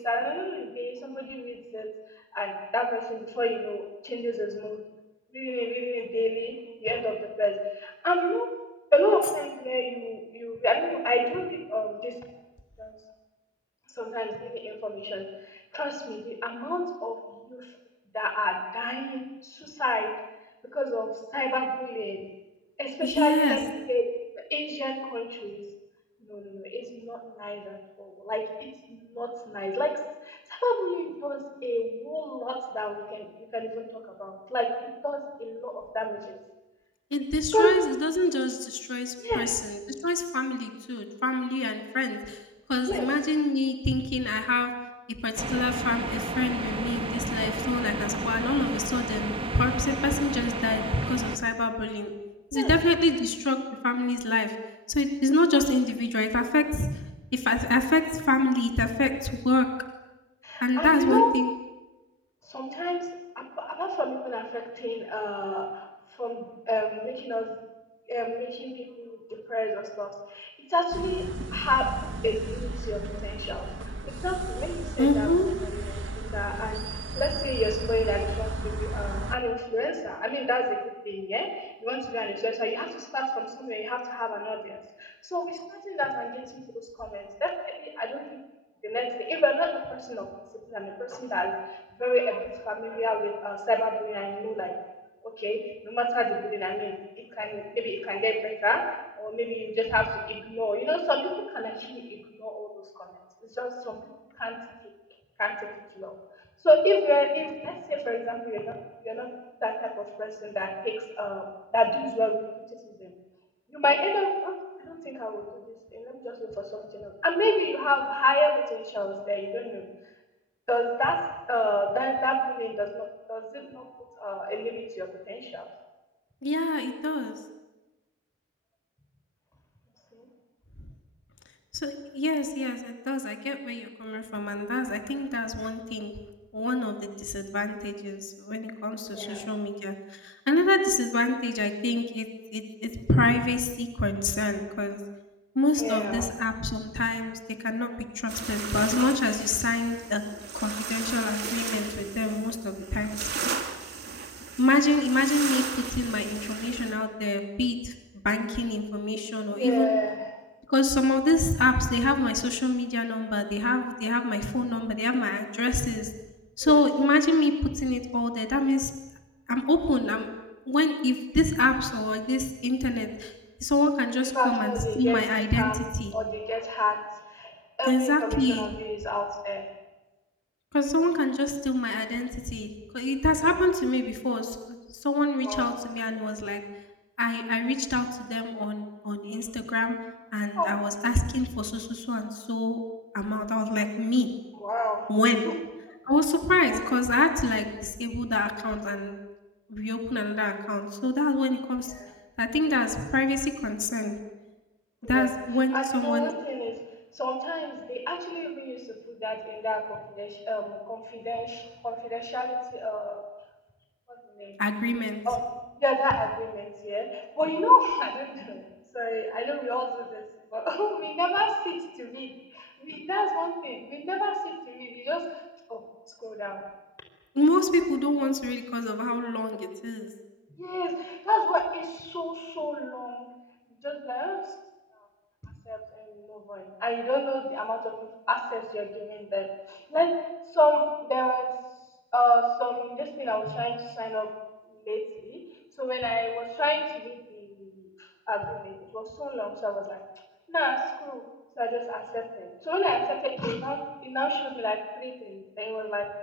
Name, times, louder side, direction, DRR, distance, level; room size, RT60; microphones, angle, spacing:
voice 1, 0.0-1.9 2.3-4.8 5.3-6.5 6.8-8.5 8.9-12.1 12.8-12.9 14.0-17.7 18.1-20.1 20.7-22.2 22.8-24.0 24.5-25.6 26.2-29.9 30.3-33.3 33.5-33.8 34.2-34.7 35.0-36.4 37.5-37.7 39.2-39.5 42.9-43.1 52.5-52.7 60.4-61.3 62.5-63.1 63.4-65.9 66.2-67.5 68.1-69.2 69.5-71.2 71.5-71.9 72.2-73.7 74.1-75.3 75.6-76.0 76.3-80.8 81.0-86.4 87.0-88.2 88.8-90.3 90.7-94.7 95.4-96.9 97.3-102.7 103.0-103.1 103.5-104.0 104.4-104.5 105.4-105.5 105.9-106.1 106.6-108.8 109.0-109.3 109.6-111.4 111.7-112.4 112.8-113.1 113.7-119.8 120.7-121.2 121.5-123.8 124.2-125.7 130.2-130.3 139.1-139.5 145.8-146.3 159.5-160.2 166.6-166.8 174.2-175.2 175.6-175.9 176.1-177.0 177.3-179.7 183.4-183.5 185.4-185.7 189.3-189.4 190.5-190.8 194.6-195.0 196.6-196.7 201.9-202.1 205.0-205.3 205.7-206.7 207.1-209.9 210.1-213.2 214.4-214.6 215.2-215.5 215.8-218.6 218.9-220.2 220.5-225.2 225.7-225.8 226.2-226.6 228.2-228.3 230.6-233.3 233.8-234.4 235.7-240.1 240.5-241.5 242.1-244.3 244.7-245.4 245.8-247.9 248.3-250.0 250.5-251.2 251.6-256.0, left 1 dB, 15° left, 5 dB, 4.6 m, -29 dB
voice 2, 23.0-23.6 37.1-42.4 42.7-44.7 45.1-52.1 52.5-54.5 54.9-57.0 57.3-59.7 60.6-61.5 75.0-75.5 75.9-76.0 126.4-127.4 131.7-136.1 136.5-145.0 145.5-147.4 147.6-150.2 150.5-153.3 154.6-157.9 158.2-159.9 160.7-166.1 166.6-168.9 169.5-170.3 170.7-173.3 173.6-176.1 177.8-178.6 180.7-184.8 185.0-186.6 187.2-190.0 190.3-192.8 193.1-194.3 195.1-195.4 196.1-199.1 199.7-201.9 202.4-204.1 205.1-206.3 214.6-215.2 227.3-230.1, left 2 dB, 80° left, 5 dB, 3.3 m, -26 dB
sound 1, 45.4-51.4, right 2 dB, 30° right, 1.5 m, -32 dB
sound 2, 70.9-79.4, right 2 dB, 80° right, 1.9 m, -34 dB
sound 3, 148.3-156.9, right 5 dB, 60° right, 3.5 m, -35 dB
27.0 x 24.0 x 8.1 m, 1.1 s
head